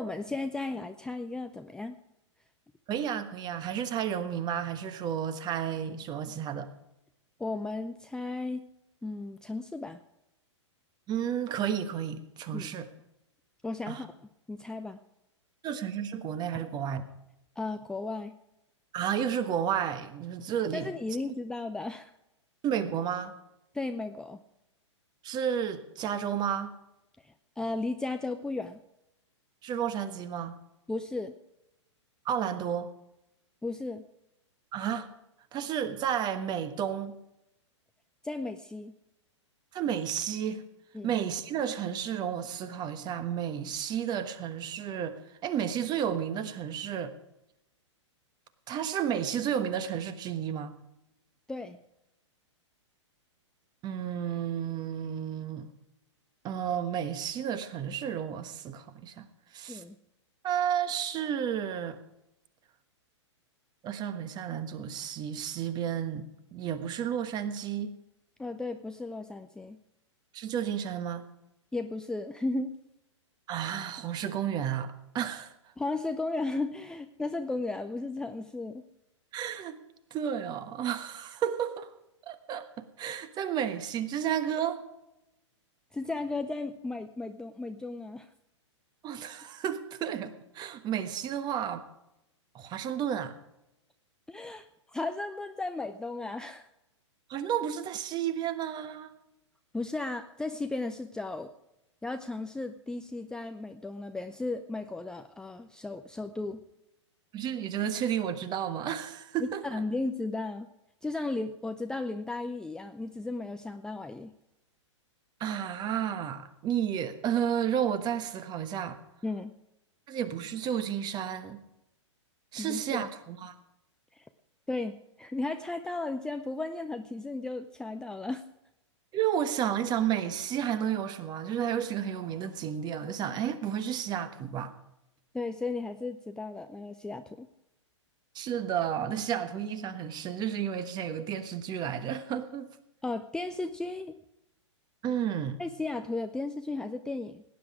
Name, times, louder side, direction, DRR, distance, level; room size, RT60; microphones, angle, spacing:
voice 1, 0.0-2.0 7.4-8.7 9.0-10.0 12.5-12.7 13.6-14.1 14.5-15.0 16.5-16.6 17.6-18.4 20.7-22.1 23.7-24.4 27.2-28.8 30.9-31.3 33.6-34.1 38.2-38.9 40.9-41.1 51.5-51.8 59.7-59.9 68.4-69.8 71.7-72.8 75.8-78.8 85.9-88.3 94.3-94.7 94.9-96.7 99.7-101.5 102.0-106.6 109.4-110.7 111.0-114.3 119.2-119.5 122.6-123.1 124.1-124.3 124.7-128.4 135.3-137.5 143.0-144.2 145.6-147.4, left 2 dB, 5° left, 7 dB, 0.5 m, -35 dB
voice 2, 2.9-6.7 11.1-12.9 13.9-14.0 15.6-17.0 18.9-20.9 22.6-23.3 25.2-26.8 29.6-30.5 32.2-32.9 34.7-35.1 35.5-37.2 39.7-40.6 41.0-47.1 48.7-50.7 53.8-55.7 56.4-59.3 59.5-59.8 60.4-62.0 63.8-67.9 70.3-71.2 73.5-75.5 79.3-79.8 80.1-81.9 82.3-84.8 89.0-91.8 92.5-93.3 97.3-99.1 107.3-109.8 115.4-119.0 120.1-121.6 122.5-123.5 129.1-134.7 138.3-142.7 145.0-145.6, right 9 dB, 25° right, 10 dB, 1.3 m, -32 dB
18.0 x 10.0 x 4.8 m, 0.87 s
figure-of-eight pair, 110°, 16 cm